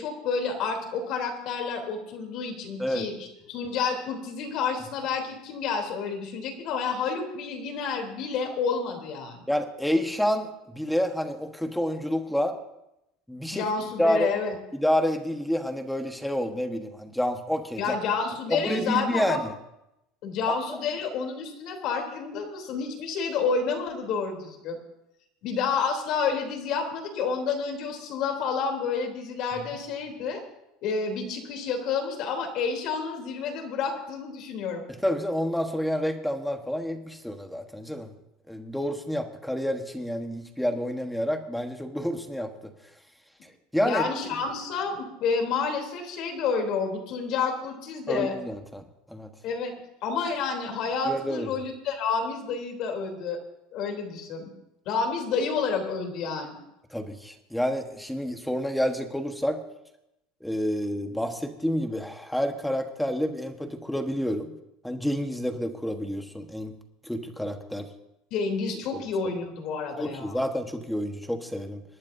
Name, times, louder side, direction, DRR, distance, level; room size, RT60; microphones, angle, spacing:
voice 1, 0.0-9.4 13.5-14.6 17.8-19.4 20.2-24.8 25.4-30.4 30.8-34.8 43.8-48.4 49.4-49.7 50.0-53.4 53.7-54.5 54.8-56.6 68.3-70.4, left 5 dB, 50° left, 4 dB, 3.2 m, -29 dB
voice 2, 9.5-12.6 13.3-13.7 14.0-14.3 14.7-18.0 18.5-19.5 20.5-20.8 29.6-29.7 35.0-38.1 38.5-42.7 43.7-44.1 48.1-48.8 49.1-49.3 51.0-51.5 56.9-59.6 60.4-64.5 64.8-66.7 67.0-67.9 68.9-69.0 70.0-71.8, equal, ahead, 5 dB, 1.3 m, -29 dB
27.0 x 11.5 x 2.7 m, 0.87 s
supercardioid pair, 140°, 0 cm